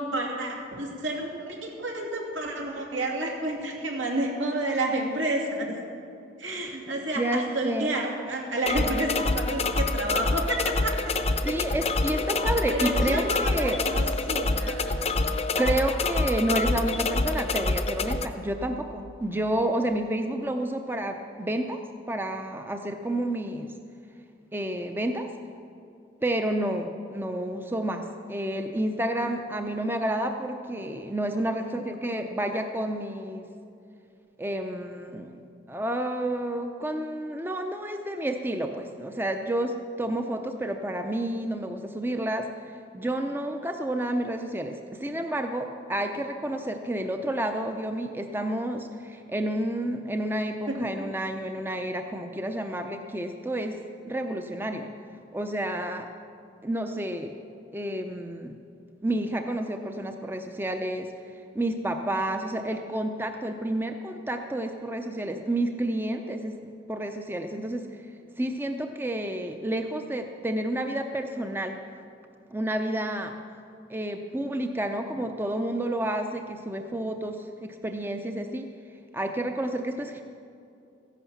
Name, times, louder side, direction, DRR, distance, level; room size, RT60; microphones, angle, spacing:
voice 1, 0.0-5.7 6.4-10.9 12.1-12.3 12.7-15.0 50.7-50.8, right 1 dB, 80° right, 0 dB, 2.8 m, -30 dB
voice 2, 7.1-7.9 11.4-13.8 15.3-21.8 22.1-23.7 24.5-25.3 26.2-33.5 34.4-35.4 35.7-53.8 54.1-54.9 55.3-56.1 56.6-57.3 57.7-58.6 59.0-68.1 68.4-71.8 72.5-73.3 73.9-78.7 79.1-80.2, right 1 dB, 10° right, 5 dB, 0.6 m, -30 dB
sound 1, 8.7-18.3, left 3 dB, 30° left, 0.7 m, -26 dB
15.5 x 11.0 x 7.2 m, 2.5 s
head